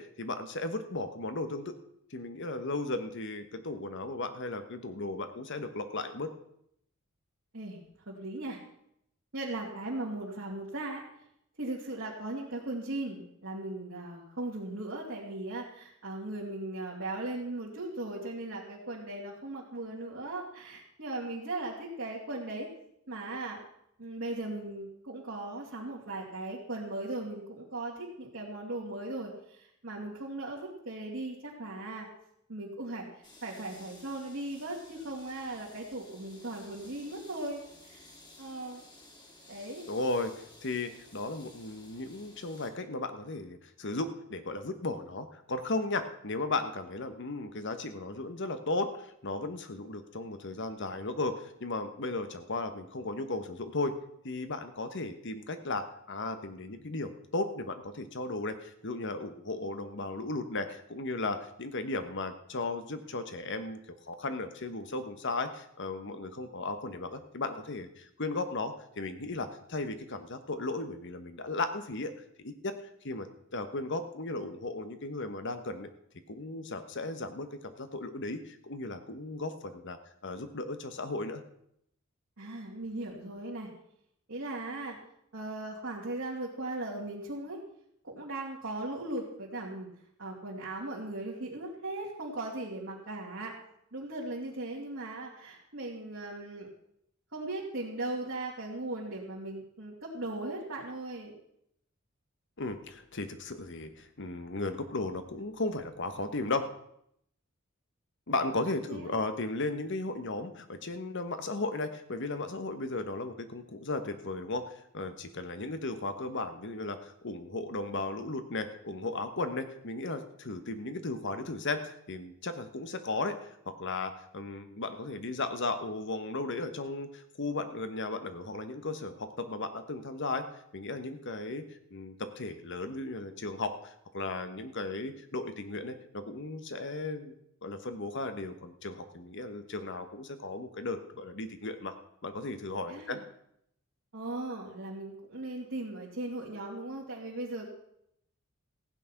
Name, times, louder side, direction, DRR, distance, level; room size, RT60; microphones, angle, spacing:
voice 1, 0.0-1.8 2.1-6.3 39.9-40.3 40.6-53.9 54.2-72.1 72.4-72.7 73.0-73.3 73.5-75.9 76.3-80.0 80.2-81.4 102.6-106.7 108.3-114.6 114.9-123.4 123.8-130.5 130.7-137.4 137.6-141.9 142.2-143.2, left 2 dB, 60° left, 9 dB, 1.3 m, -35 dB
voice 2, 8.1-8.6 9.3-11.0 11.6-22.7 23.1-23.6 24.0-32.1 32.5-38.1 38.4-38.8 39.5-39.9 82.4-83.7 84.3-85.0 85.3-87.6 88.0-89.9 90.2-93.5 93.9-96.7 97.3-101.3 108.9-109.1 142.9-143.2 144.1-147.7, right 2 dB, 65° right, -6 dB, 2.8 m, -38 dB
sound 1, 33.2-42.7, left 2 dB, 20° left, 2.4 m, -55 dB
15.5 x 9.2 x 5.9 m, 0.74 s
head